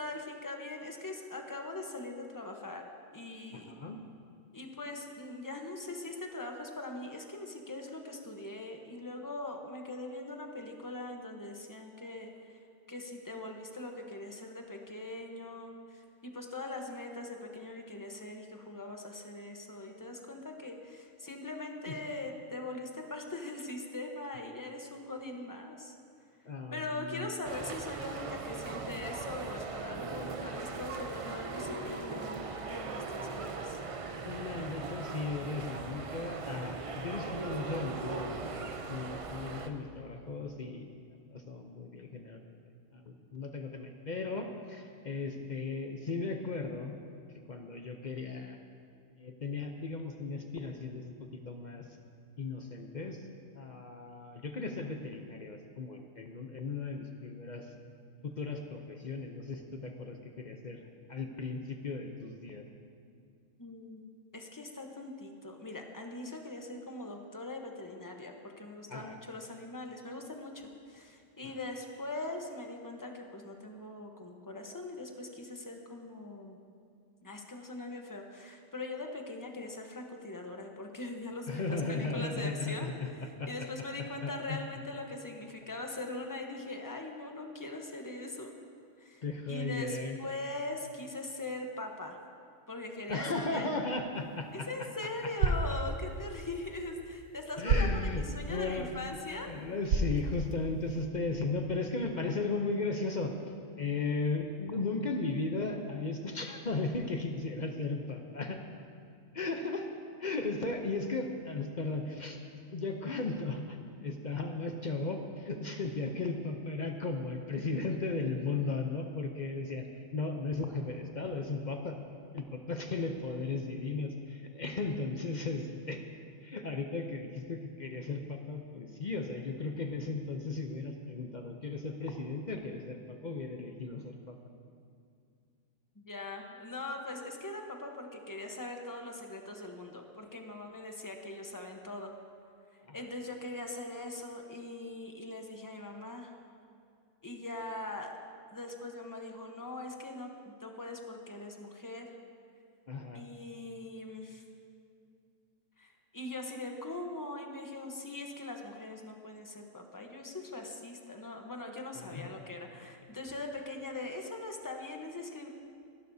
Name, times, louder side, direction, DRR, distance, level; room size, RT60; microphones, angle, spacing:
voice 1, 0.0-2.8 3.1-3.8 4.5-12.6 12.9-25.9 26.7-33.8 63.6-76.6 77.2-82.9 83.5-88.6 89.0-89.2 89.5-92.2 92.7-93.7 94.5-99.5 136.0-142.1 142.9-146.3 147.2-148.2 148.5-152.1 153.1-154.4 155.8-165.5, left 2 dB, 15° left, 3 dB, 0.9 m, -41 dB
voice 2, 3.5-4.0 21.9-22.0 26.4-27.3 34.2-42.4 42.9-46.9 47.3-48.6 49.2-51.9 52.4-53.3 53.5-57.7 58.2-62.6 68.9-69.2 71.4-71.5 81.5-83.7 84.2-84.6 89.2-90.2 93.1-94.7 95.2-95.5 97.6-98.9 99.5-108.6 109.3-109.9 110.2-112.4 112.7-122.0 122.3-126.0 126.4-134.4 142.8-143.0 152.9-153.2 161.9-162.3, left 3 dB, 45° left, 4 dB, 0.7 m, -36 dB
sound 1, 27.4-39.7, right 4 dB, 45° right, 0.4 m, -39 dB
sound 2, 94.1-101.1, right 3 dB, 80° right, 1.1 m, -34 dB
23.0 x 11.5 x 2.7 m, 2.3 s
omnidirectional pair, 1.4 m